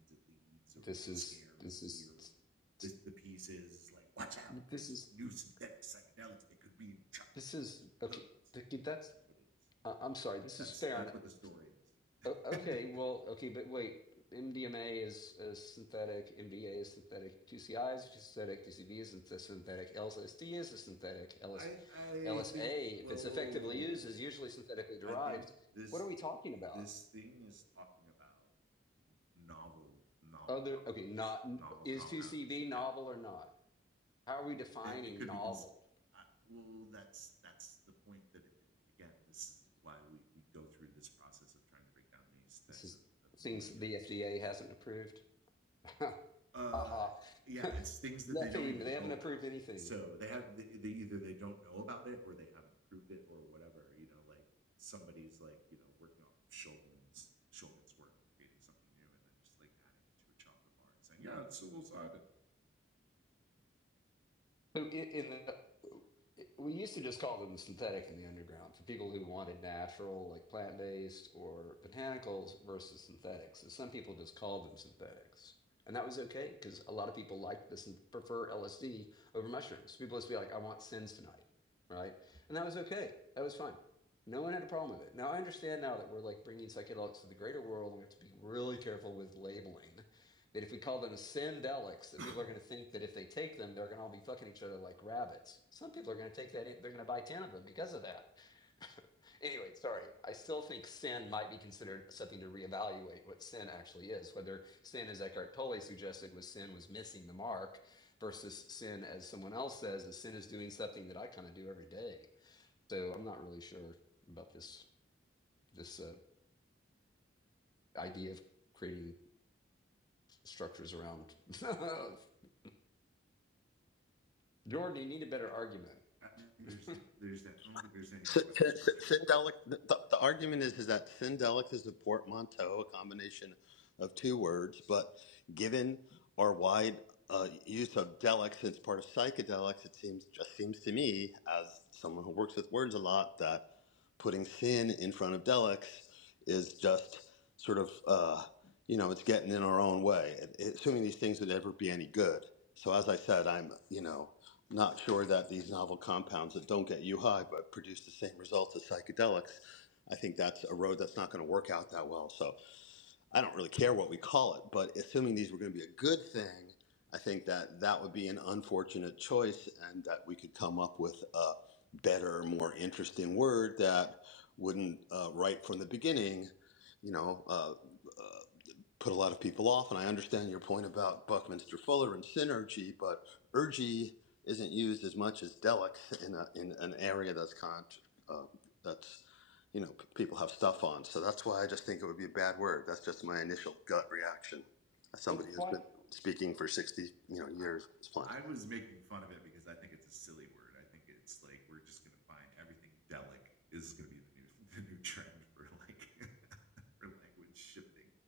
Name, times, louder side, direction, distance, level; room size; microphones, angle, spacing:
voice 1, 0.0-2.3 2.8-7.3 8.1-8.2 10.6-11.0 11.4-11.8 21.5-25.4 25.7-26.0 26.7-28.5 29.0-30.8 31.6-32.3 32.7-32.9 34.8-35.6 36.1-37.8 38.1-38.5 39.0-43.0 43.4-43.9 44.4-44.5 46.5-47.1 47.5-49.4 49.8-54.4 54.8-58.1 58.4-59.2 59.4-60.0 60.4-62.2 92.2-92.5 126.2-128.3 128.8-128.9 197.6-197.7 198.2-203.4 203.7-206.3 207.0-208.1, right 2 dB, 85° right, 1.5 m, -51 dB
voice 2, 0.8-2.3 4.5-5.1 7.4-8.2 8.5-9.1 9.8-11.1 12.2-13.9 14.3-21.7 22.2-25.4 25.9-26.8 30.5-33.5 34.3-35.6 42.7-43.0 43.4-45.1 45.8-46.2 46.7-47.3 47.6-47.7 48.3-49.9 64.7-66.0 66.4-75.5 75.9-81.4 81.9-83.8 84.3-114.0 114.3-114.9 115.7-116.2 117.9-118.4 118.7-119.1 120.3-122.3 124.6-126.0 126.6-127.0 195.2-196.0, left 2 dB, 20° left, 0.8 m, -44 dB
voice 3, 128.3-133.5 134.0-136.0 136.4-137.0 137.3-143.6 144.2-147.2 147.6-148.5 148.9-152.4 152.8-154.3 154.7-163.0 163.3-166.7 167.1-171.6 172.0-176.5 177.0-178.7 179.0-184.1 184.5-188.0 188.3-188.5 188.8-189.2 189.7-194.6 195.1-195.6 196.2-197.8 198.1-198.3, left 6 dB, 75° left, 0.4 m, -35 dB
12.5 x 8.5 x 5.0 m
head